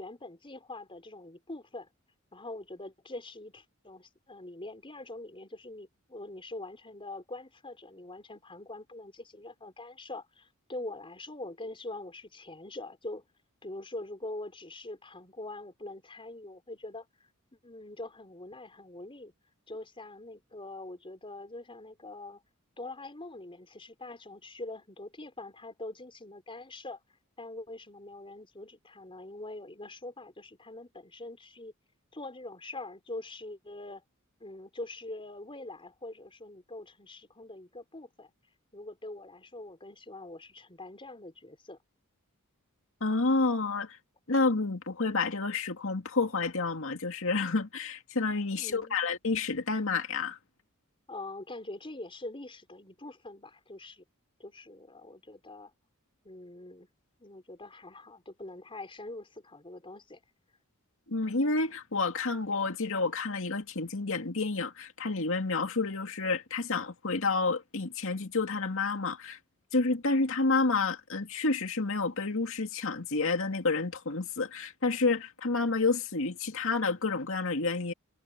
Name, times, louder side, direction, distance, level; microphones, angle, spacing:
voice 1, 0.0-1.9 2.3-13.2 13.6-17.1 17.5-19.3 19.7-22.4 22.8-27.0 27.4-31.7 32.1-34.0 34.4-38.3 38.7-41.8 48.5-49.0 51.1-54.0 54.4-55.7 56.2-56.9 57.2-60.2, left 2 dB, 25° left, 4.8 m, -44 dB
voice 2, 43.0-44.0 44.3-50.4 61.1-69.4 69.7-77.9, left 3 dB, 65° left, 2.3 m, -29 dB
head